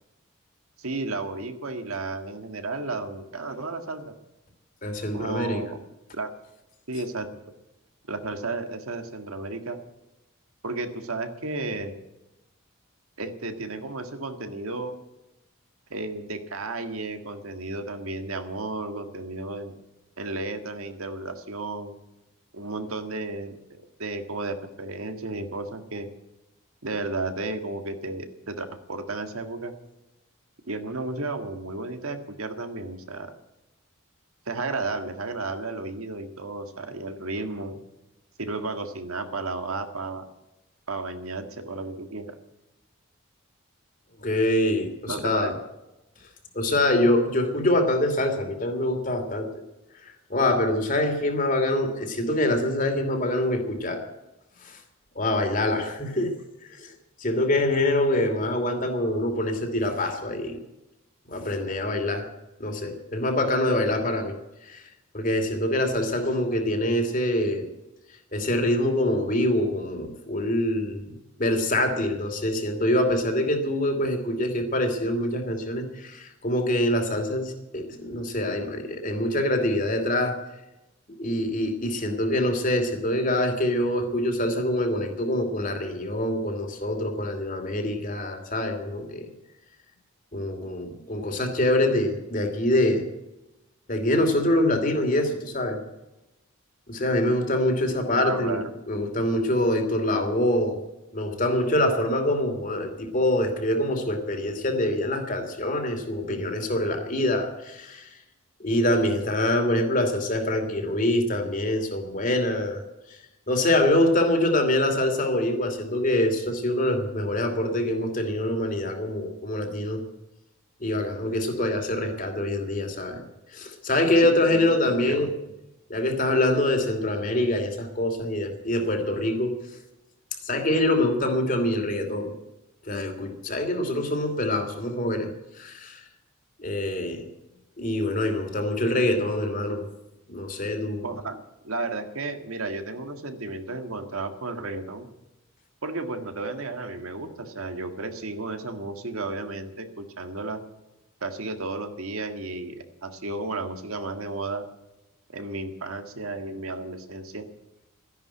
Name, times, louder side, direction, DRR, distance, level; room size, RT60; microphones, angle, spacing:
voice 1, 0.8-4.1 5.1-5.8 6.1-6.3 6.9-7.3 8.1-9.8 10.6-12.0 13.2-14.9 15.9-19.7 20.2-22.0 22.5-26.1 26.8-29.7 30.7-33.3 34.4-37.8 38.4-40.3 40.9-42.3 45.1-45.5 98.1-98.7 124.2-125.3 141.0-141.4 141.6-145.1 145.8-150.6 151.2-154.6 155.3-157.4, right 3 dB, 80° right, 7 dB, 1.7 m, -33 dB
voice 2, 4.8-5.7 44.2-45.5 46.5-49.5 49.9-54.0 54.6-54.8 55.1-56.3 56.7-56.9 57.2-60.6 61.3-62.2 62.6-64.3 64.6-64.9 65.1-67.7 68.3-71.1 71.4-80.3 81.2-89.3 90.3-93.0 93.9-95.8 96.9-100.8 101.1-108.2 108.6-112.8 113.1-113.2 113.5-120.0 120.8-123.2 123.5-125.3 125.9-129.5 130.4-132.3 132.8-135.3 135.5-136.1 136.6-137.3 137.8-139.8 140.3-141.1, left 1 dB, 40° left, 4 dB, 2.8 m, -25 dB
13.5 x 11.0 x 9.4 m, 0.96 s
head